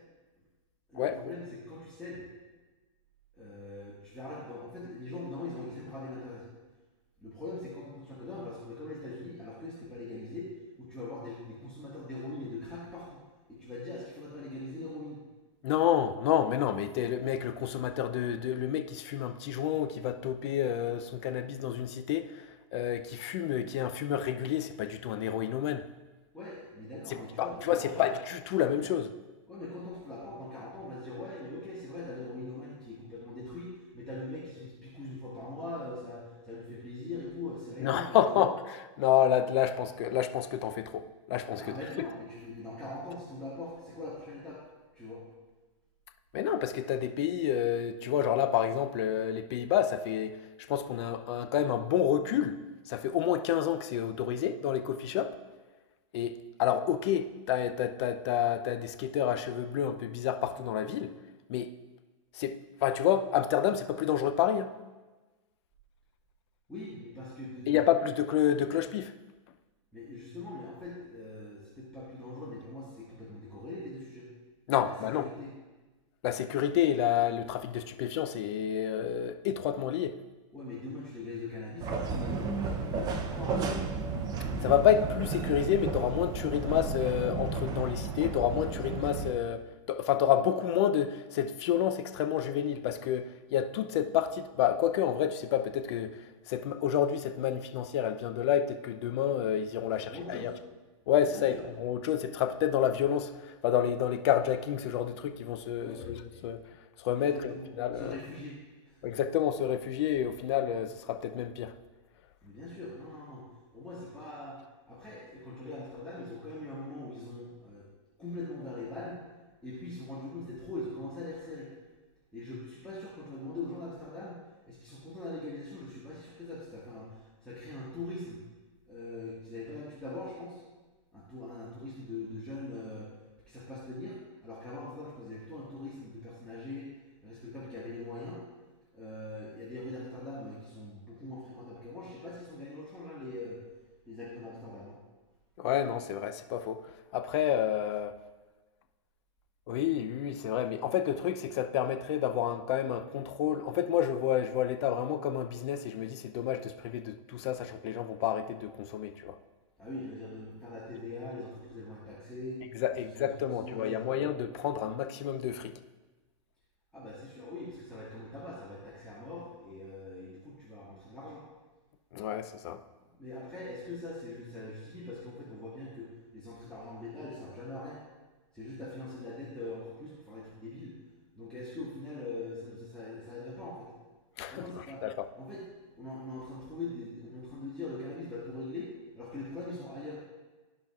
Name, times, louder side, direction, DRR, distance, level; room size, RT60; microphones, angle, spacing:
voice 1, 0.9-2.3 3.3-6.5 7.2-10.5 10.8-13.2 13.5-15.2 26.3-28.1 29.5-38.5 41.5-44.6 44.9-45.2 66.7-67.8 69.9-74.3 74.8-75.5 80.5-83.6 100.0-100.5 101.2-101.6 105.8-106.4 107.2-107.7 107.9-108.6 108.9-109.0 112.4-113.4 113.7-114.6 114.9-117.9 118.2-119.2 119.6-121.7 122.3-128.4 128.9-130.6 131.1-133.1 133.5-136.9 137.2-138.4 138.9-143.6 144.1-145.0 159.8-162.7 163.1-163.3 163.6-164.2 166.9-171.4 173.1-176.1 176.3-178.0 178.5-181.0 181.3-183.9 184.4-185.0 185.4-185.7 186.0-190.2, left 2 dB, 5° left, -9 dB, 1.6 m, -42 dB
voice 2, 15.6-25.9 27.4-29.1 37.8-38.5 39.0-41.8 46.3-50.4 50.7-52.6 52.9-55.3 56.1-56.3 56.6-61.1 61.5-61.7 62.3-64.7 67.7-69.1 74.7-75.3 76.2-80.2 84.6-89.6 89.9-100.5 101.1-106.6 107.0-108.2 109.0-111.7 145.6-148.2 149.7-159.4 162.7-165.7 172.1-172.8 184.4-184.6 185.0-185.3, left 10 dB, 55° left, 8 dB, 0.6 m, -29 dB
sound 1, 81.8-89.3, right 4 dB, 20° right, 0.6 m, -33 dB
14.5 x 5.1 x 2.4 m, 1.2 s
hypercardioid pair, 135°, 17 cm